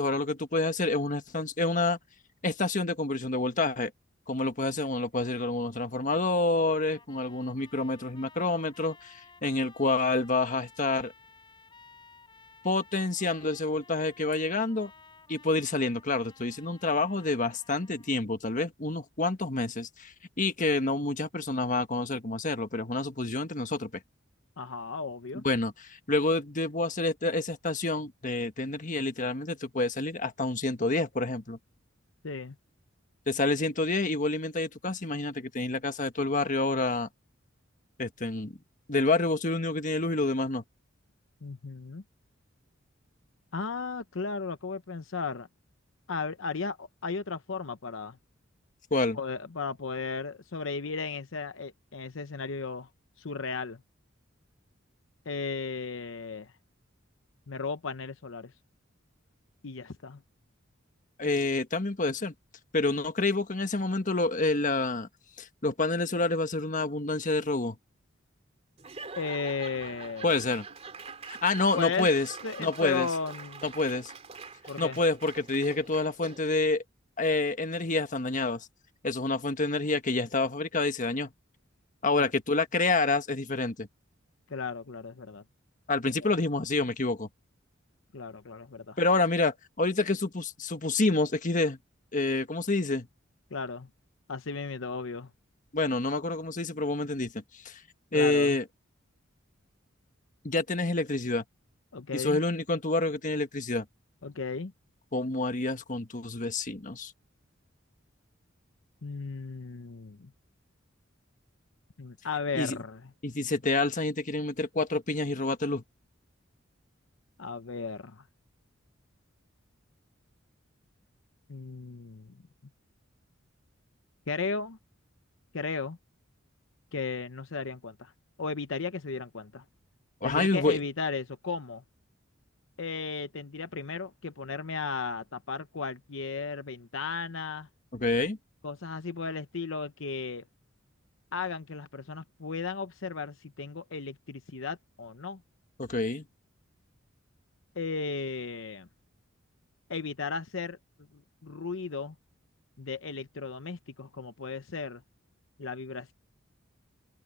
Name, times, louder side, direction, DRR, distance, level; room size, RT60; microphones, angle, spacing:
voice 1, 0.0-2.0 2.4-3.9 4.3-11.1 12.6-14.9 15.3-23.9 25.3-31.6 33.3-37.1 38.0-38.5 38.9-40.6 48.9-49.2 61.2-62.3 62.7-65.1 65.4-67.8 70.2-70.6 71.3-72.3 72.6-73.1 73.6-74.1 74.8-76.8 77.2-78.7 79.0-81.3 82.0-83.9 85.9-87.3 89.0-91.8 92.1-93.1 95.7-97.8 98.1-98.6 100.4-101.4 102.1-103.8 105.1-107.1 112.5-112.8 113.2-115.8 130.2-130.8 137.9-138.4 145.8-146.2, left 2 dB, 40° left, 1.5 m, -28 dB
Trumpet, 6.5-18.2, left 4 dB, 25° left, 6.2 m, -56 dB
voice 2, 24.6-25.4 32.2-32.6 41.4-42.0 43.5-45.5 46.1-48.2 49.1-52.9 53.2-53.8 55.3-56.5 57.5-58.5 59.6-60.2 69.2-70.4 71.7-72.1 72.4-73.6 74.7-75.0 82.2-82.3 84.5-85.4 86.2-86.4 88.1-89.0 93.5-93.9 94.3-95.3 98.1-98.6 101.9-102.4 104.2-104.7 109.0-110.3 112.0-113.1 117.4-118.2 121.5-122.3 124.3-124.8 125.5-126.0 126.9-128.1 128.4-129.6 130.2-131.8 132.8-137.7 138.6-140.4 141.3-145.4 147.8-148.9 149.9-150.8 151.4-152.1 152.8-155.0 155.6-156.1, left 4 dB, 75° left, 0.8 m, -35 dB
Laughter / Applause / Crowd, 68.8-76.5, right 4 dB, 35° right, 3.0 m, -45 dB
sound 1, 69.7-74.4 75.1-75.2, right 2 dB, 65° right, 7.7 m, -57 dB
open air
head